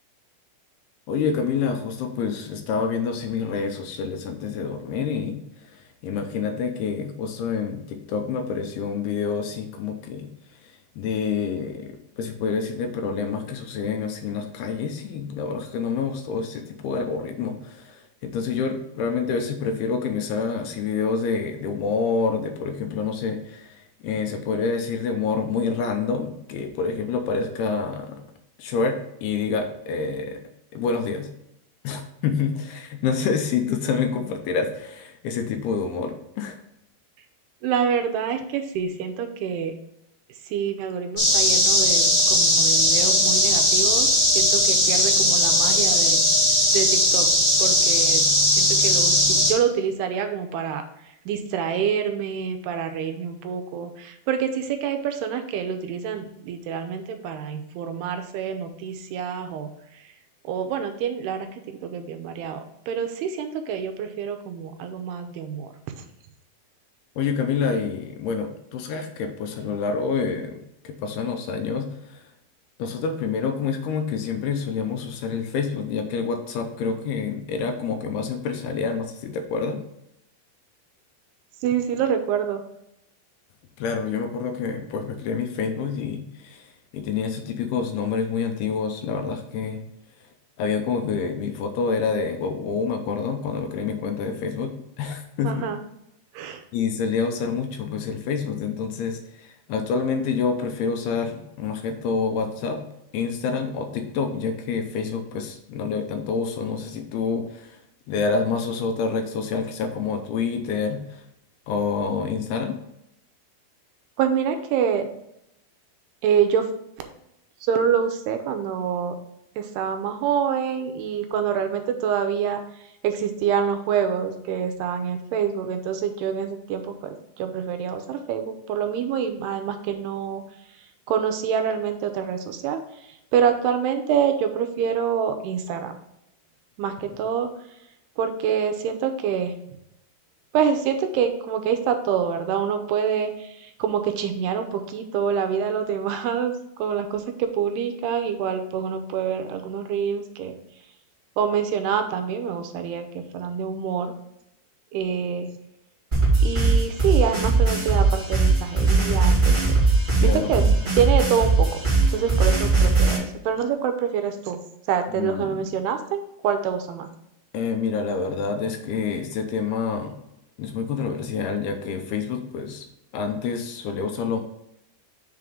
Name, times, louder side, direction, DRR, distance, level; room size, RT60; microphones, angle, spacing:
voice 1, 1.1-5.4 5.7-10.3 11.0-28.2 28.6-30.4 30.7-31.3 31.8-36.6 67.2-72.2 72.8-79.8 83.8-89.8 90.6-95.7 96.7-102.8 103.1-107.8 108.1-111.0 111.7-112.8 160.2-160.7 165.1-165.6 167.5-170.2 170.6-172.9 173.1-174.4, left 5 dB, 80° left, 5 dB, 2.7 m, -27 dB
voice 2, 37.6-39.7 40.5-44.1 44.4-46.2 46.7-47.3 47.6-48.2 48.6-50.8 51.3-59.7 60.5-66.0 81.6-82.6 95.4-95.8 96.3-96.6 114.2-115.1 116.2-116.7 117.0-117.1 117.7-119.1 119.6-122.6 123.0-130.4 131.1-132.8 133.3-135.9 136.8-137.5 138.2-139.5 140.5-146.5 146.8-150.5 151.4-154.1 154.9-155.5 156.4-159.8 160.2-160.6 161.0-164.6 164.9-167.1, right 7 dB, 80° right, 6 dB, 2.7 m, -26 dB
sound 1, 41.2-49.5, left 1 dB, 65° left, 0.6 m, -18 dB
sound 2, 156.1-163.2, right 3 dB, 20° right, 1.5 m, -19 dB
6.6 x 3.7 x 6.3 m, 0.81 s
omnidirectional pair, 4.7 m